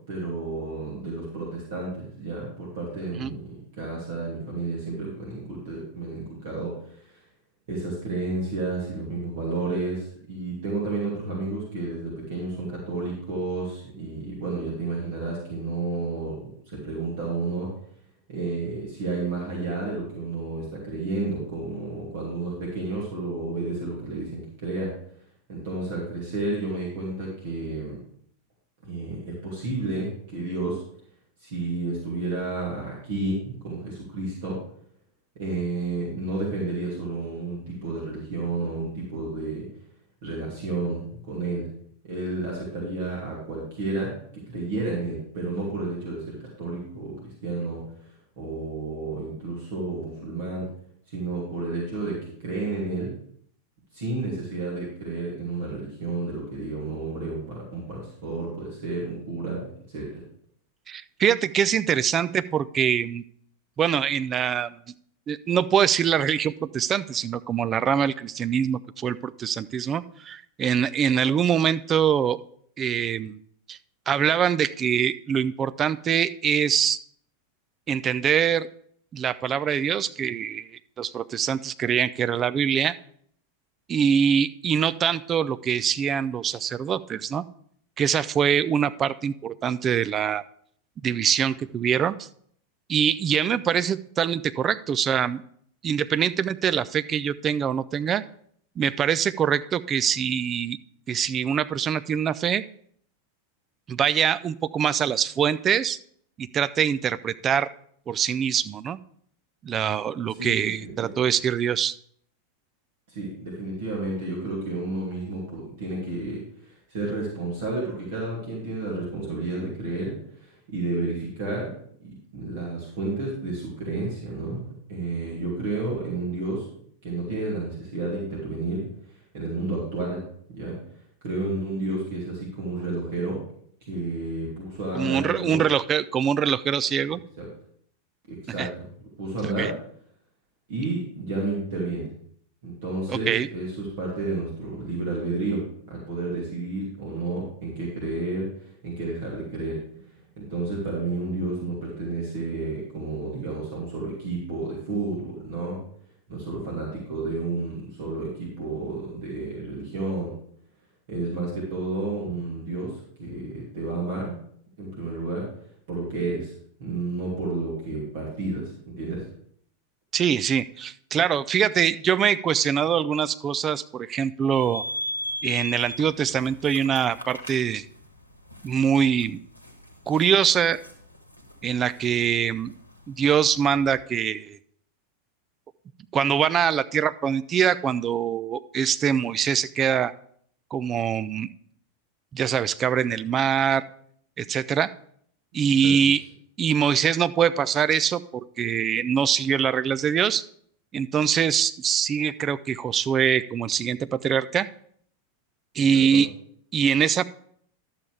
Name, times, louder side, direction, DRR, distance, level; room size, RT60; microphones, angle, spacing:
voice 1, 0.1-7.2 7.7-17.7 18.3-24.9 25.5-28.0 28.8-30.8 31.4-34.6 35.3-39.7 40.2-41.7 42.1-47.1 47.4-50.6 51.1-53.1 53.9-60.2 110.4-111.2 113.1-121.7 122.0-126.6 127.0-130.2 130.5-130.8 131.2-133.4 133.9-135.6 137.4-137.5 138.3-138.9 139.2-139.7 140.7-142.1 142.6-145.6 145.9-149.8 150.4-155.8 156.3-160.3 161.1-164.4 164.8-165.5 165.9-166.5 166.8-169.3 195.8-195.9 206.1-206.2, right 3 dB, 55° right, -4 dB, 2.7 m, -31 dB
voice 2, 60.9-63.2 63.8-64.8 65.3-72.4 72.8-73.3 73.7-73.8 74.1-77.0 77.9-78.7 79.1-83.0 83.9-87.4 88.0-90.4 91.0-92.3 92.9-95.4 95.8-98.2 98.8-100.8 101.1-102.6 103.9-106.0 106.4-107.7 108.1-109.0 109.6-111.9 134.9-137.2 138.6-138.7 139.6-139.7 143.1-143.5 170.1-174.8 175.4-177.8 178.6-179.4 180.1-180.8 181.6-182.7 183.1-184.6 186.1-190.1 190.7-191.5 192.3-193.8 194.4-194.9 195.5-196.2 196.6-200.4 200.9-204.7 205.7-206.3 206.7-207.2, right 8 dB, 25° right, 14 dB, 0.4 m, -23 dB
sound 1, 174.5-184.0, equal, 85° left, 1.2 m, -38 dB
11.5 x 7.2 x 3.4 m, 0.63 s
figure-of-eight pair, 90°, 0 cm